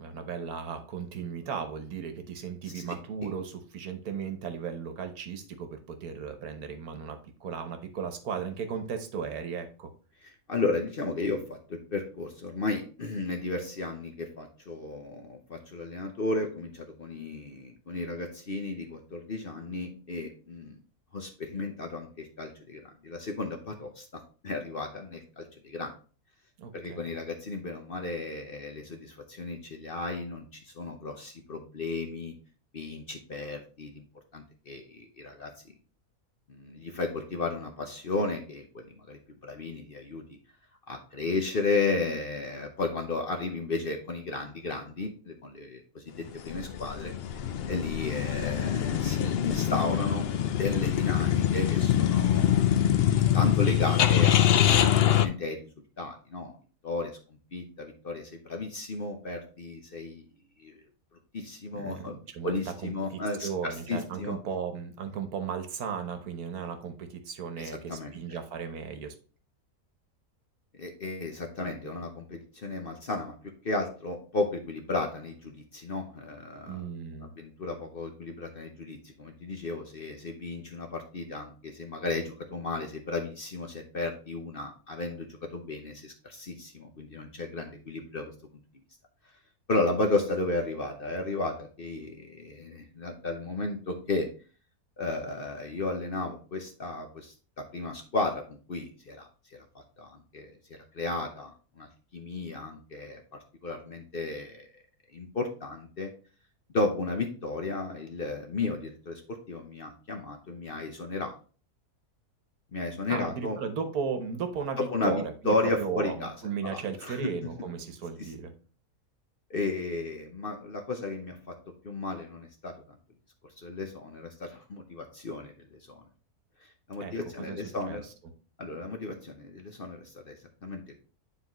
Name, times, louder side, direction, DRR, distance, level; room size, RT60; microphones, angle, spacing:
voice 1, 0.0-9.9 26.6-27.0 61.7-69.1 76.7-77.3 113.1-118.5 127.0-127.1 127.4-128.0, right 6 dB, 75° right, 7 dB, 1.4 m, -36 dB
voice 2, 10.2-20.8 21.1-25.9 26.7-32.3 32.7-34.0 34.3-35.5 36.5-40.4 40.9-47.1 47.7-50.3 50.6-52.6 53.1-55.7 56.0-56.6 56.8-57.2 57.5-60.2 60.6-60.8 61.3-62.1 62.4-64.4 67.6-68.2 70.7-73.3 73.6-76.8 77.4-88.3 89.7-94.3 95.0-104.7 105.1-106.1 106.7-111.3 112.7-113.6 114.8-116.3 116.6-117.3 118.2-118.3 119.5-121.5 121.8-122.7 123.6-126.1 126.9-128.0 128.6-131.0, left 3 dB, 45° left, 4 dB, 0.8 m, -34 dB
sound 1, 46.4-55.3, left 11 dB, 70° left, 0.5 m, -24 dB
9.5 x 4.0 x 3.0 m, 0.38 s
omnidirectional pair, 1.6 m